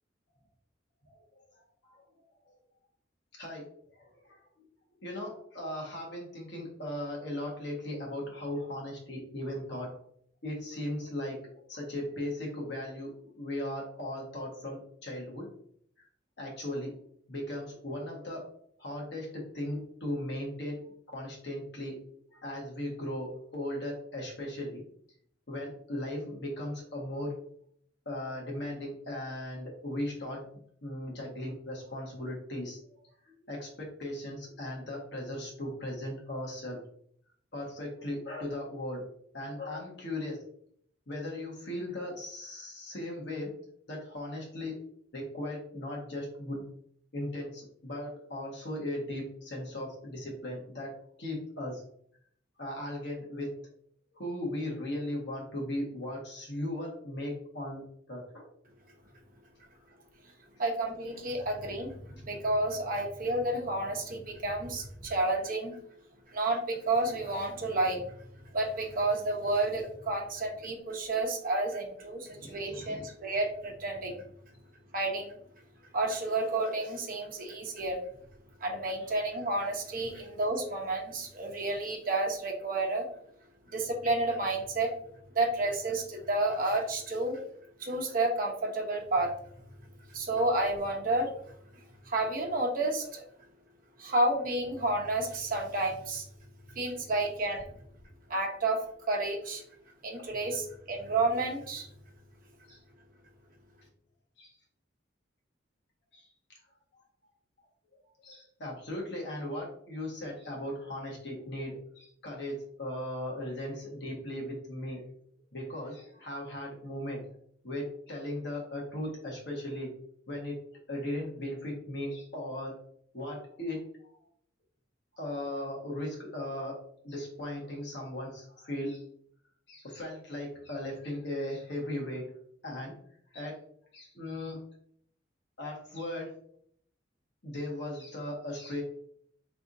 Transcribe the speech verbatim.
Hi, you know, uh, have been thinking uh, a lot lately about how honesty, even thought, it seems like such a basic value we are all taught from childhood, actually becomes one of the hardest thing to maintain constantly as we grow older, especially when life becomes a more uh, demanding and we start mm, juggling responsibilities, expectations, and the pressures to present ourselves perfectly to the world. And I'm curious whether you feel the same way, that honestly required not just good intents but also a deep sense of discipline that keeps us uh, aligned with who we really want to be. What's your make on that? I completely agree because I feel that honesty becomes challenging not because we want to lie, but because the world constantly pushes us into situations where pretending, hiding, or sugarcoating seems easier. And maintaining honesty in those moments really does require a disciplined mindset that resists the urge to choose the comfortable path. So I wonder, have you noticed how being honest sometimes feels like an act of courage in today's environment? Absolutely, and what you said about honesty need courage uh, resonates deeply with me because have had moments where telling the uh, truth, especially when it uh, didn't benefit me or what it uh, risk uh, disappointing someone's feel felt like uh, lifting a heavy weight, and at mm, at first there was the uh, straight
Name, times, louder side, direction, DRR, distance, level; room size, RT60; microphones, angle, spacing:
voice 1, 1.5-2.2 3.3-3.6 3.9-4.6 5.0-10.0 10.4-15.5 16.0-16.1 16.4-16.9 17.3-18.5 18.8-22.0 22.3-24.8 25.5-27.4 28.0-33.0 33.2-36.8 37.5-39.0 39.3-40.4 41.1-43.6 43.9-44.8 45.1-46.6 47.1-51.8 52.6-53.6 54.1-58.5 72.3-73.1 79.0-79.1 80.1-80.3 100.2-100.5 102.7-102.8 104.4-104.5 106.1-106.3 106.9-107.0 108.2-115.0 115.5-117.2 117.6-119.9 120.3-120.5 120.9-122.7 123.1-124.1 125.1-126.7 127.0-129.0 129.7-132.4 132.6-132.9 133.3-133.5 133.9-134.6 135.6-136.3 137.4-138.8, left 1 dB, 65° left, -2 dB, 1.4 m, -38 dB
voice 2, 60.6-65.7 66.3-68.2 68.5-74.2 74.9-75.3 75.9-78.0 78.6-83.1 83.7-84.9 85.3-87.4 87.8-89.3 90.1-91.3 92.1-93.2 94.0-96.2 96.7-97.6 98.3-99.6 100.0-101.9, right 2 dB, 45° right, 0 dB, 0.9 m, -30 dB
4.2 x 3.4 x 2.6 m, 0.65 s
head